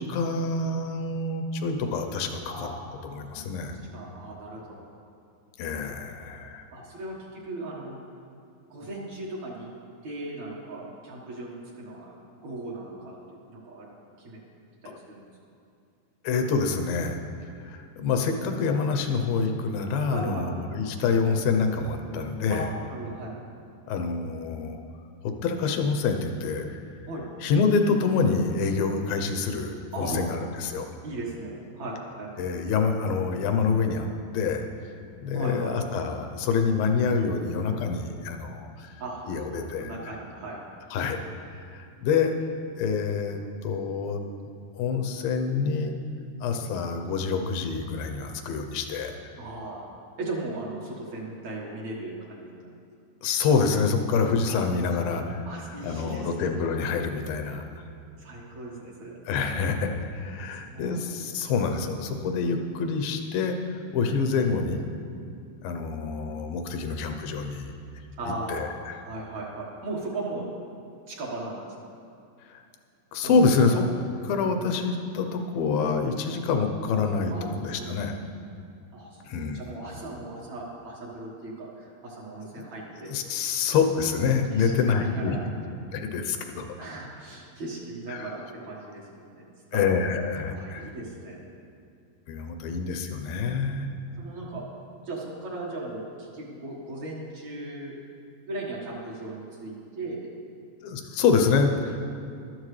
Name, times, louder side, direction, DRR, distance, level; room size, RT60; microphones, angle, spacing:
voice 1, 0.0-2.7 3.1-3.8 5.6-6.6 16.2-17.2 17.6-22.7 23.9-24.8 25.2-26.8 27.4-30.9 32.4-34.1 34.3-34.7 35.2-39.0 39.3-39.9 40.9-41.2 41.6-42.3 42.8-44.2 44.8-45.9 46.4-49.2 53.2-55.4 55.8-57.6 59.3-64.8 65.6-67.7 68.5-69.0 72.5-72.6 73.1-73.9 74.2-77.3 77.6-78.1 79.3-79.6 82.6-82.7 83.1-85.4 85.9-86.6 88.1-88.3 89.7-90.9 92.3-93.9 100.8-102.0, left 5 dB, 85° left, 5 dB, 2.6 m, -26 dB
voice 2, 3.7-4.8 6.7-8.0 8.7-9.7 10.0-12.1 12.4-13.2 13.5-13.9 14.2-14.4 14.8-15.2 20.1-20.5 22.5-23.3 27.1-27.2 29.9-30.2 31.0-32.4 35.3-35.8 39.0-40.6 49.4-49.8 50.2-52.7 54.5-54.6 55.4-56.5 58.2-59.2 60.4-61.0 68.2-68.7 69.0-70.5 71.1-71.6 73.2-73.4 73.7-73.8 77.3-77.9 78.9-83.2 84.5-85.4 86.8-89.4 89.7-89.8 90.5-91.4 94.2-94.6 95.1-98.0 98.5-100.3, right 2 dB, 60° right, -5 dB, 2.5 m, -37 dB
13.0 x 12.5 x 3.3 m, 2.5 s
omnidirectional pair, 4.0 m